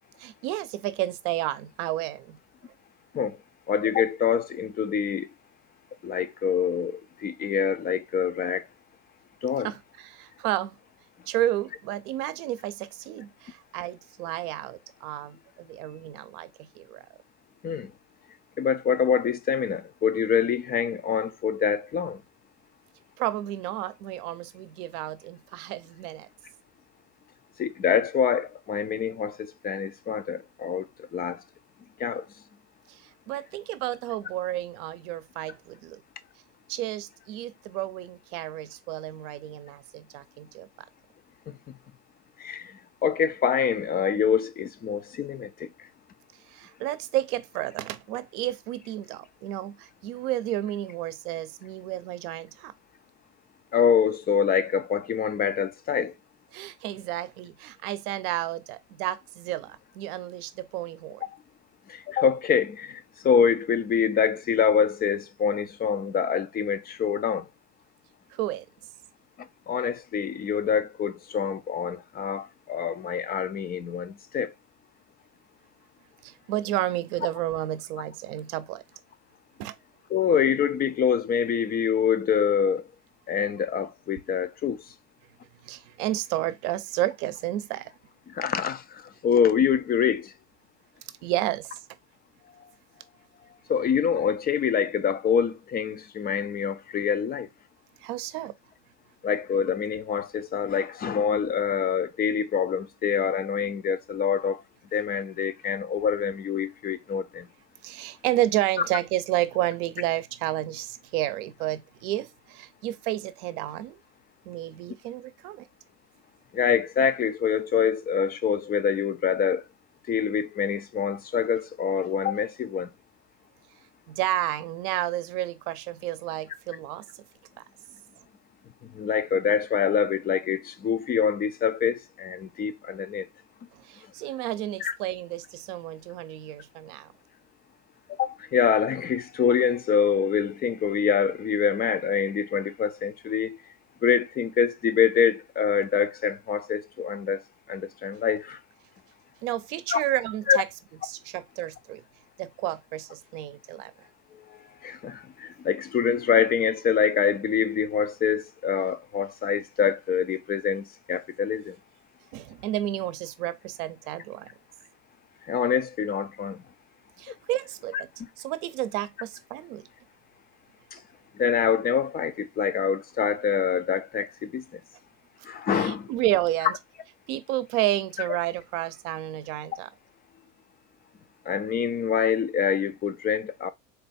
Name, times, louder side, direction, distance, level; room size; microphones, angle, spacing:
voice 1, 0.2-2.4 9.6-9.8 10.0-10.8 11.3-16.5 16.8-17.0 23.2-26.3 33.3-36.0 36.7-40.7 46.6-52.7 56.5-61.2 68.4-68.6 76.5-78.8 79.6-79.7 85.7-87.9 91.2-91.7 98.0-98.5 107.8-114.0 114.5-115.6 124.1-127.0 133.9-137.1 149.4-150.6 151.0-152.0 152.4-153.9 162.3-164.5 167.2-168.0 168.4-169.9 175.7-176.7 177.3-179.9, right 14 dB, 75° right, 0.7 m, -31 dB
voice 2, 3.7-5.3 6.0-8.7 9.4-9.7 17.6-17.9 18.6-22.2 27.6-31.4 32.0-32.3 41.5-41.8 42.4-45.7 53.7-56.1 61.9-67.5 69.4-74.5 80.1-82.9 83.3-84.8 88.3-90.3 93.7-97.5 99.2-104.6 104.9-107.5 116.5-119.6 120.1-122.9 128.8-133.3 134.8-134.9 138.2-143.6 144.0-147.4 147.7-148.6 149.9-150.0 150.5-150.6 154.3-161.8 165.4-166.6 167.3-167.4 170.9-171.0 171.3-174.8 175.4-176.1 181.5-183.7, left 7 dB, 20° left, 0.4 m, -25 dB
3.9 x 2.2 x 4.2 m
supercardioid pair, 100°, 46 cm